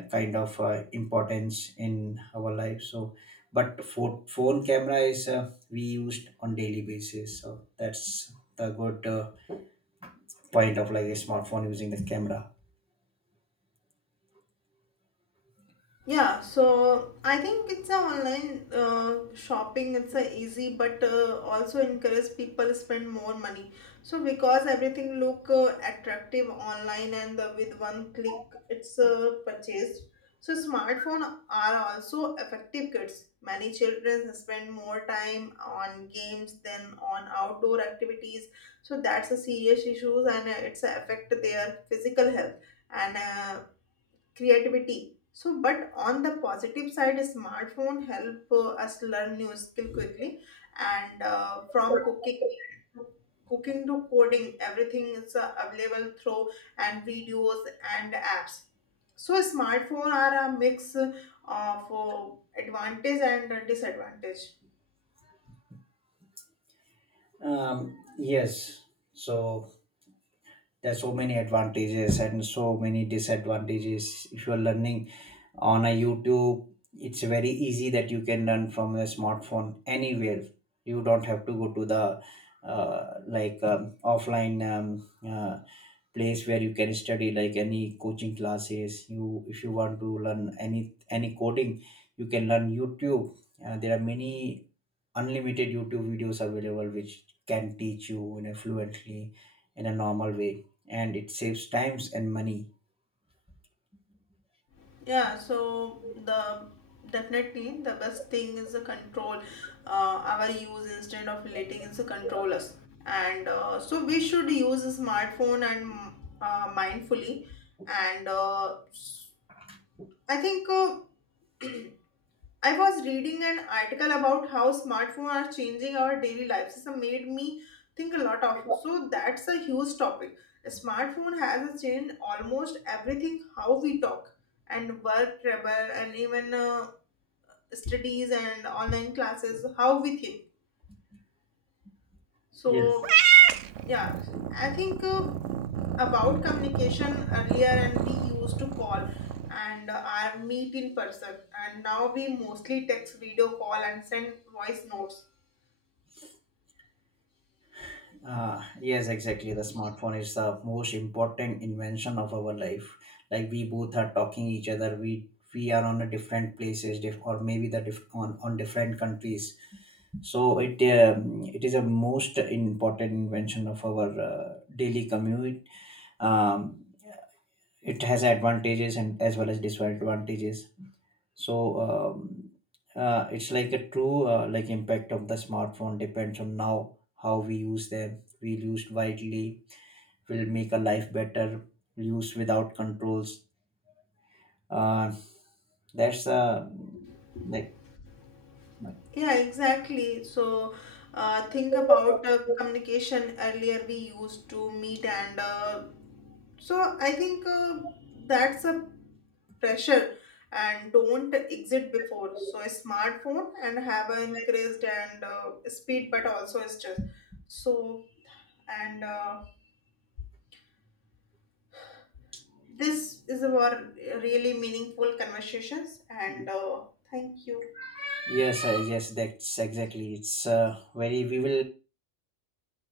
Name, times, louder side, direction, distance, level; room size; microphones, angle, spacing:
voice 1, 0.0-8.3 8.6-9.6 10.0-10.1 10.5-12.5 28.3-28.4 31.0-31.1 51.9-52.0 52.4-52.5 67.4-68.8 69.1-69.7 70.5-70.6 70.8-76.6 76.9-80.5 80.9-93.3 93.6-94.6 95.1-97.2 97.5-99.5 99.8-100.6 100.9-102.6 106.0-106.1 111.5-111.6 112.2-112.5 119.6-120.1 128.7-128.8 142.7-142.8 144.3-144.4 156.2-156.3 157.7-165.2 165.5-176.7 177.0-177.2 177.8-180.9 181.4-182.5 182.9-186.9 187.2-188.2 188.4-191.6 192.0-193.4 194.7-195.3 195.9-197.0 197.4-197.6 198.8-199.0 201.7-202.2 202.5-202.6 214.3-214.5 222.3-222.4 226.3-226.4 227.7-231.6, right 1 dB, 5° right, 1.6 m, -29 dB
voice 2, 16.1-28.4 28.7-30.0 30.4-42.6 42.9-43.6 44.4-45.1 45.4-52.1 53.0-53.1 53.5-58.6 59.2-64.5 105.0-117.6 117.9-119.2 120.3-121.0 121.6-121.9 122.6-130.3 130.6-134.2 134.7-136.9 137.7-140.4 142.5-143.1 143.9-145.4 146.0-149.2 149.5-155.2 197.0-197.6 198.1-209.1 209.6-217.0 217.5-219.5 221.7-222.0 222.7-226.9 227.1-227.7, left 6 dB, 90° left, 1.8 m, -29 dB
Purr / Meow, 143.0-149.5, right 11 dB, 85° right, 1.0 m, -25 dB
9.7 x 4.4 x 4.8 m
omnidirectional pair, 1.2 m